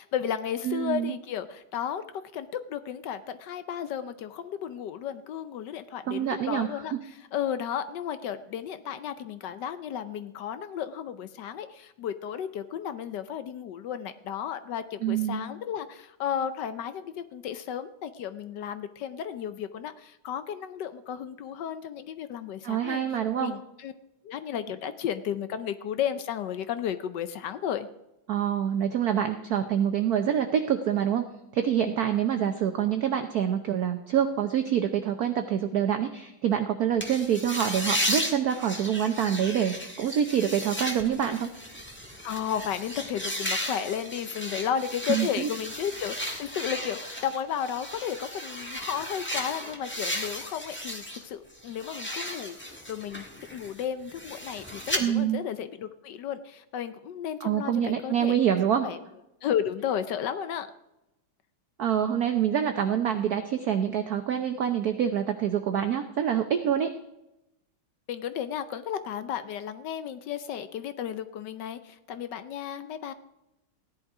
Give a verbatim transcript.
Bởi vì là ngày xưa thì, Ừm. kiểu, đó, có khi còn thức được đến cả tận hai ba giờ mà, kiểu, không biết buồn ngủ luôn, cứ ngồi lướt điện thoại Công đến nhận lúc đấy nhỉ? đó luôn á. Ừ, đó, nhưng mà, kiểu, đến hiện tại nha thì mình cảm giác như là mình có năng lượng hơn vào buổi sáng ấy. Buổi tối thì, kiểu, cứ nằm lên giường phát là đi ngủ luôn này. Đó, và, kiểu, buổi sáng Ừm. rất là, ờ, thoải mái trong cái việc mình dậy sớm và, kiểu, mình làm được thêm rất là nhiều việc luôn á. Có cái năng lượng và có hứng thú hơn trong những cái việc làm buổi Trời, sáng này. hay mà, đúng Mình không? ừm, giác như là, kiểu, đã chuyển từ một con người cú đêm sang một cái con người của buổi sáng rồi. Ờ, nói chung là bạn trở thành một cái người rất là tích cực rồi mà, đúng không? Thế thì hiện tại nếu mà giả sử có những cái bạn trẻ mà, kiểu là, chưa có duy trì được cái thói quen tập thể dục đều đặn ấy, thì bạn có cái lời khuyên gì cho họ để họ bước chân ra khỏi cái vùng an toàn đấy để cũng duy trì được cái thói quen giống như bạn không? Ờ, phải nên tập thể dục để nó khỏe lên đi, mình phải lo đến cái cơ thể của mình chứ, kiểu, thực sự là, kiểu, đọc mấy bài đó có thể có phần khó hơi quá ra nhưng mà, kiểu, nếu không ấy thì thực sự nếu mà mình cứ ngủ rồi mình thức ngủ đêm, thức muộn này thì rất là đúng là rất Ừm. là dễ bị đột quỵ luôn. Và mình cũng nên Ờ, chăm lo công cho nhận cái đấy, cơ nghe thể nguy hiểm, đúng sức khỏe. không? Ừ, đúng rồi, sợ lắm luôn á. Ờ, hôm nay thì mình rất là cảm ơn bạn vì đã chia sẻ những cái thói quen liên quan đến cái việc là tập thể dục của bạn nhá, rất là hữu ích luôn ấy. Mình cũng thế nha, cũng rất là cảm ơn bạn vì đã lắng nghe mình chia sẻ cái việc tập thể dục của mình này. Tạm biệt bạn nha. Bye bye.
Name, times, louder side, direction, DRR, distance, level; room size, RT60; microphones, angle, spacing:
voice 1, 0.0-2.0 2.3-23.0 23.4-23.9 24.2-27.9 42.2-53.2 53.5-58.4 58.8-59.0 59.4-60.7 68.1-73.1, left 9 dB, 65° left, 12 dB, 1.2 m, -33 dB
voice 2, 0.6-1.1 6.1-7.0 15.0-15.5 22.6-23.5 28.3-31.2 31.5-41.5 45.1-45.5 55.0-55.4 57.4-58.9 61.8-66.9, right 9 dB, 60° right, 7 dB, 1.0 m, -26 dB
sound 1, 37.0-51.2 51.5-55.0, equal, 5° left, 1.3 m, -35 dB
16.0 x 10.5 x 4.9 m, 0.91 s
omnidirectional pair, 2.3 m